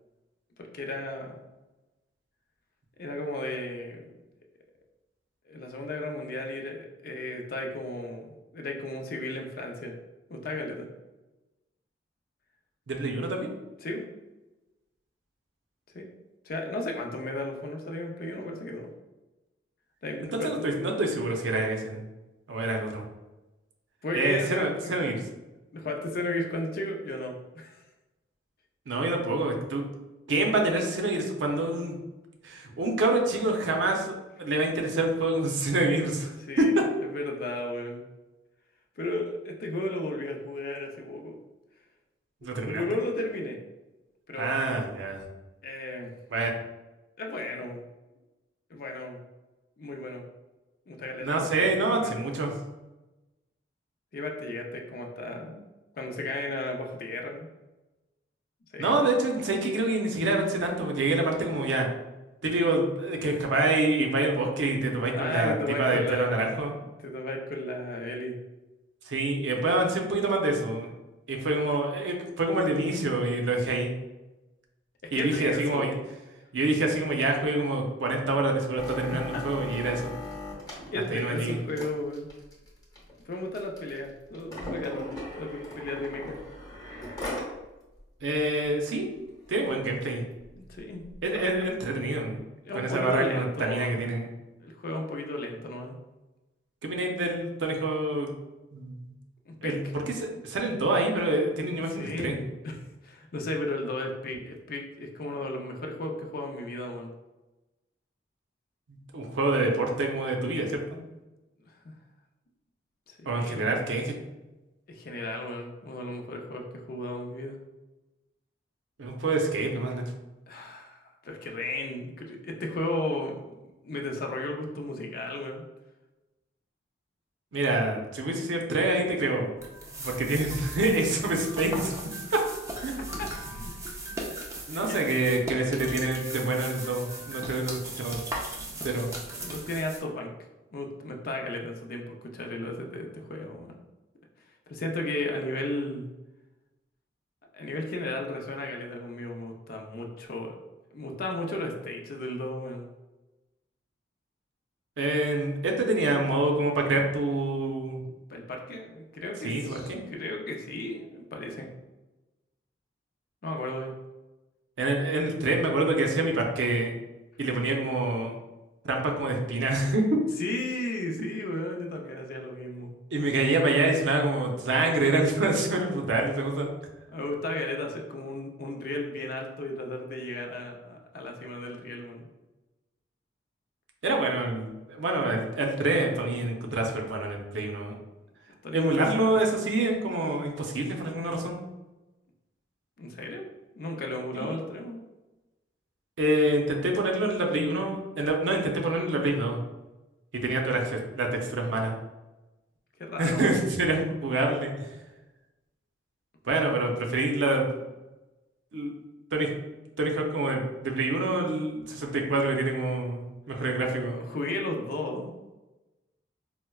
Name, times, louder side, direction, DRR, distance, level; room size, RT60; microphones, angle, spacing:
voice 1, 0.6-1.4 3.0-4.1 5.5-9.9 10.3-10.9 13.8-14.1 15.9-16.1 16.4-18.9 20.0-20.7 24.0-25.1 25.7-27.8 32.7-32.8 36.5-36.8 37.1-38.0 39.0-41.4 42.6-43.6 44.3-44.5 45.6-46.1 47.2-47.9 48.7-49.2 49.8-50.3 50.9-52.2 54.1-55.6 55.9-57.5 58.7-59.0 65.1-66.8 67.0-68.4 75.1-75.9 79.3-79.4 80.9-82.3 83.3-85.0 85.4-86.4 90.6-91.0 92.6-94.1 94.6-96.0 99.5-99.9 100.3-100.4 102.0-102.7 103.0-107.1 111.6-111.9 113.1-113.7 114.9-117.6 120.5-123.4 123.8-125.6 133.2-133.7 134.0-134.2 134.7-135.0 135.5-135.8 139.4-140.3 140.7-143.8 144.7-146.1 147.5-150.5 150.9-152.9 158.3-161.7 163.4-163.9 170.4-173.0 177.1-182.3 188.6-189.4 193.0-193.5 193.8-195.0 203.0-203.6 213.9-215.3, left 1 dB, 55° left, 2 dB, 0.5 m, -34 dB
voice 2, 12.9-13.5 20.2-22.1 22.5-23.0 24.1-25.2 28.9-29.9 30.3-32.0 32.4-36.3 36.6-36.7 42.4-42.8 44.4-45.2 46.3-46.5 51.2-52.5 58.8-61.9 62.4-66.7 69.1-70.9 71.3-73.9 75.1-76.0 76.5-80.2 81.1-81.6 88.2-89.1 89.5-90.2 91.2-92.4 92.7-94.3 96.8-98.3 98.7-99.1 99.6-102.4 108.9-111.0 113.3-114.1 119.0-120.0 127.5-129.5 130.0-131.9 132.8-133.1 134.7-138.2 138.6-139.1 155.0-158.0 159.4-160.0 164.8-166.9 167.4-168.4 168.8-170.2 173.1-176.7 184.0-187.9 188.7-191.6 194.3-194.5 196.2-199.6 200.3-201.9 203.2-204.9 206.4-207.8 208.7-208.9 209.3-209.5 210.0-214.2, right 2 dB, 90° right, 1 dB, 0.6 m, -27 dB
sound 1, 78.8-87.5 88.0-88.1 88.3-88.6 89.1-89.2 89.4-89.7 90.4-91.6 92.4-92.5, left 1 dB, 20° left, 0.8 m, -39 dB
sound 2, 129.6-140.0, right 1 dB, 15° right, 0.4 m, -38 dB
4.3 x 2.1 x 2.2 m, 1.0 s
head